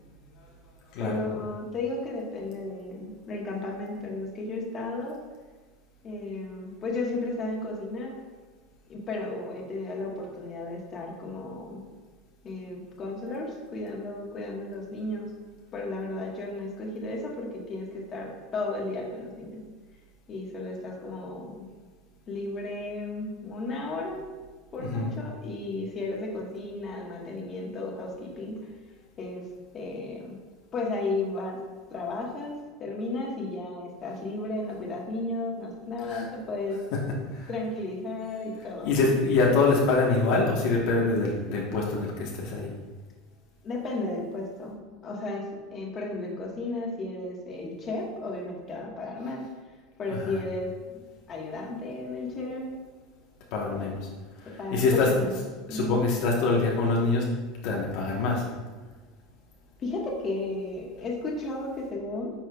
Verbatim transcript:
Claro. Pero te digo que depende de- del campamento en los que yo he estado. Eh, pues yo siempre estaba en cocina, y- pero he tenido la oportunidad de estar como eh, counselors cuidando, cuidando a los niños. Pero la verdad yo no he escogido eso porque tienes que estar todo el día con los niños y solo estás como libre una hora por Ujú. mucho, y si eres de cocina, mantenimiento, housekeeping, este, pues ahí vas, trabajas, terminas y ya estás libre, no cuidas niños, no haces nada, te puedes tranquilizar y ¿Y, todo. se- y a todos les pagan igual o si depende del, del puesto en el que estés ahí? Depende del puesto. O sea, es, eh, por ejemplo, en cocina, si eres el chef, obviamente te van a pagar más. Pero si Ajá, eres ayudante del chef, te pagan menos. te Y pagan si un poco menos. estás, supongo que si estás todo el día con los niños, te van a pagar más. Fíjate que he escuchado que según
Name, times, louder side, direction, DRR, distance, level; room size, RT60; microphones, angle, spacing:
voice 1, 1.0-5.2 6.0-8.1 8.9-11.8 12.4-15.3 15.7-19.6 20.3-21.7 22.3-24.2 24.7-28.6 29.2-29.4 29.7-30.4 30.7-31.6 31.9-32.5 32.8-36.8 37.5-39.0 43.6-45.4 45.7-49.4 50.0-51.0 51.3-52.7 53.7-54.0 54.4-55.4 55.7-56.0 59.8-62.3, left 2 dB, 35° left, -1 dB, 1.4 m, -34 dB
voice 2, 24.8-25.1 36.1-36.2 36.9-37.0 37.3-37.5 38.8-42.7 50.1-50.4 53.5-54.0 54.4-55.1 55.7-57.3 57.6-58.4, left 3 dB, 65° left, -3 dB, 1.1 m, -25 dB
9.3 x 4.4 x 2.3 m, 1.3 s
supercardioid pair, 120°, 0 cm